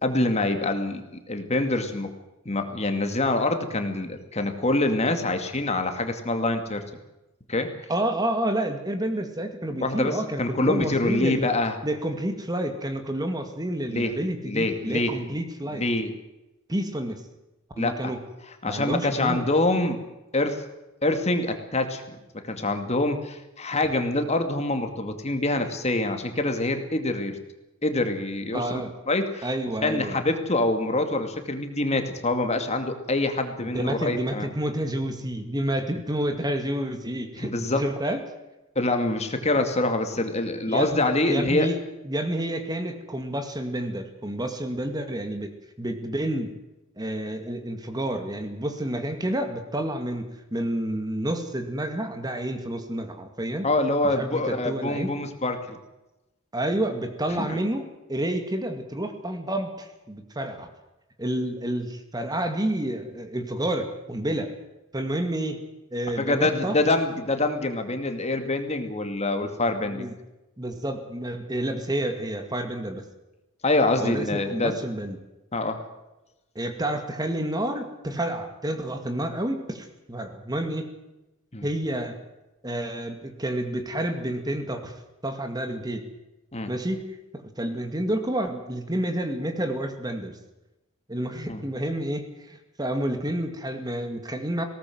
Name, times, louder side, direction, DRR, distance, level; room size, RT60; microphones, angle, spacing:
voice 1, 0.0-1.0 1.3-2.1 2.5-6.8 7.5-7.8 9.8-11.8 13.9-14.1 14.4-15.1 15.7-16.1 17.8-18.1 18.6-20.0 20.3-20.6 21.0-27.4 27.8-28.8 29.1-29.5 29.8-34.5 37.4-37.9 38.8-41.7 53.6-55.8 57.3-57.6 66.1-70.1 73.6-74.8 75.5-75.8 81.5-81.6 86.5-86.7 91.5-91.6, left 2 dB, 30° left, 7 dB, 2.4 m, -25 dB
voice 2, 7.9-11.5 11.8-15.8 16.7-17.2 17.8-18.2 18.7-19.4 28.5-28.9 29.4-30.2 33.6-38.2 40.7-41.8 42.0-45.5 45.8-46.5 47.0-53.7 54.0-55.1 56.5-60.7 61.2-64.5 64.9-65.6 65.9-66.8 69.9-70.1 70.6-73.0 74.0-75.2 76.6-80.9 81.6-82.2 82.6-84.9 85.2-86.0 86.7-90.4 91.1-94.6, right 1 dB, 20° right, 7 dB, 2.1 m, -29 dB
20.0 x 18.5 x 7.9 m, 0.97 s
head